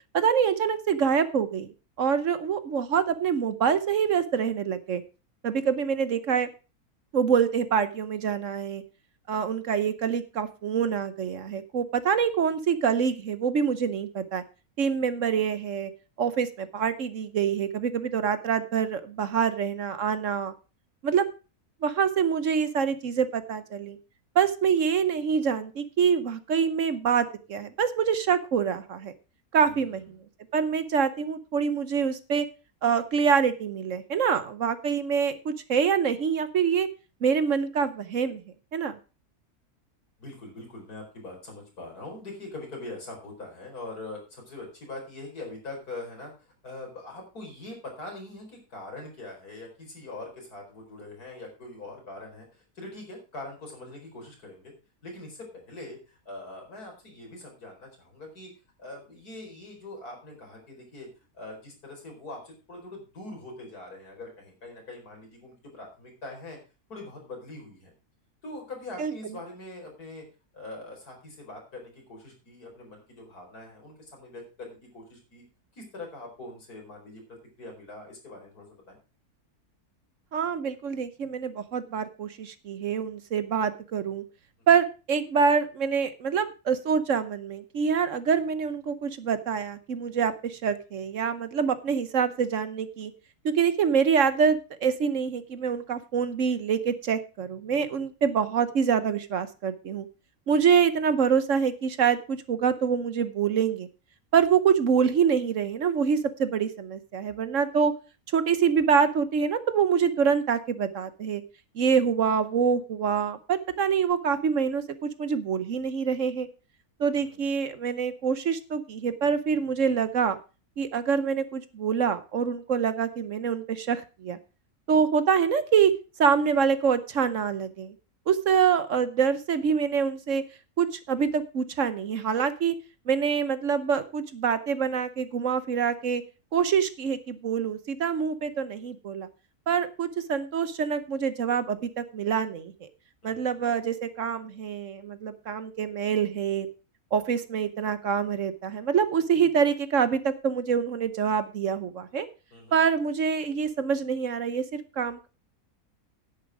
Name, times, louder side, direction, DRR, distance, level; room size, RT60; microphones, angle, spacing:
voice 1, 0.1-1.7 2.0-5.0 5.4-6.5 7.1-8.8 9.3-14.4 14.8-15.9 16.2-20.5 21.0-21.3 21.8-24.0 24.3-29.1 29.5-30.2 30.5-32.4 32.8-36.9 37.2-38.4 38.7-39.0 69.0-69.1 80.3-84.2 84.7-93.1 93.4-100.1 100.5-103.9 104.3-107.9 108.3-111.4 111.7-116.5 117.0-120.4 120.8-124.4 124.9-125.9 126.2-127.9 128.3-130.4 130.8-132.7 133.1-136.2 136.5-139.3 139.7-142.9 143.2-146.7 147.1-152.3 152.7-155.3, right 7 dB, 60° right, 13 dB, 1.1 m, -25 dB
voice 2, 29.6-30.0 40.2-54.7 55.0-58.5 58.8-61.1 61.3-66.6 66.9-67.9 68.4-70.3 70.5-75.4 75.7-79.0 117.1-117.4 143.2-143.7 152.5-152.8, left 2 dB, 85° left, 1 dB, 5.0 m, -43 dB
10.5 x 8.9 x 4.8 m, 0.32 s
omnidirectional pair, 1.6 m